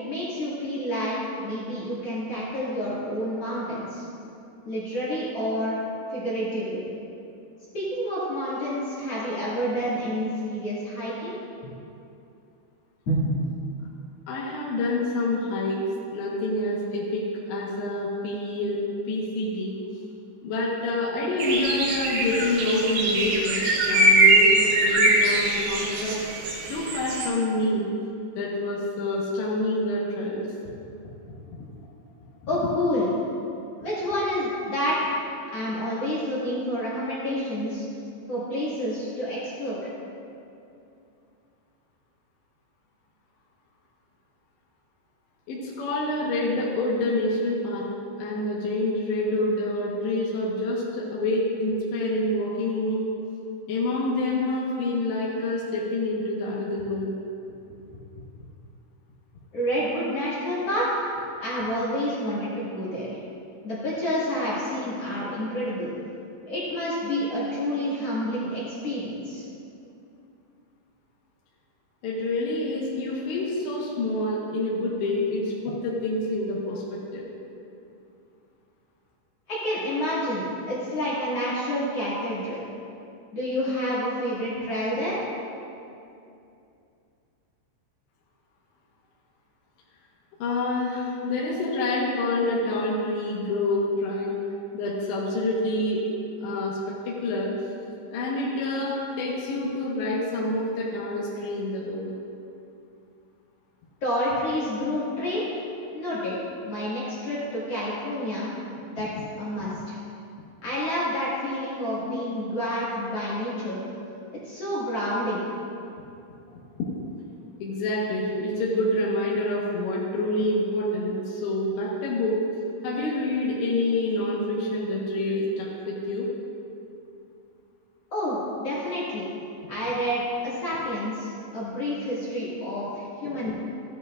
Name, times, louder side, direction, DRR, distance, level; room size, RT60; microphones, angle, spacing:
voice 1, 0.0-4.0 4.6-5.8 6.1-6.8 7.7-11.4 13.1-13.6 32.5-33.1 33.8-35.1 35.5-37.8 38.3-39.9 59.5-61.1 61.4-63.2 63.6-65.9 66.5-69.4 79.5-82.6 83.3-85.2 104.0-105.5 105.9-106.4 106.6-108.5 108.9-109.1 109.4-110.0 110.6-113.8 114.4-115.4 128.1-129.3 129.7-133.5, equal, 50° left, -10 dB, 1.9 m, -28 dB
voice 2, 14.3-15.8 16.1-18.8 19.1-19.8 20.4-26.2 26.7-27.9 28.4-30.5 45.5-47.9 48.2-53.1 53.7-57.1 72.0-77.3 90.4-94.4 94.7-96.0 96.4-96.8 97.0-97.5 98.1-102.1 117.6-122.4 122.8-126.3 133.2-133.5, left 2 dB, 70° left, -5 dB, 3.1 m, -27 dB
sound 1, 21.4-27.3, right 2 dB, 75° right, 3.9 m, -22 dB
15.0 x 11.0 x 2.5 m, 2.7 s
omnidirectional pair, 5.9 m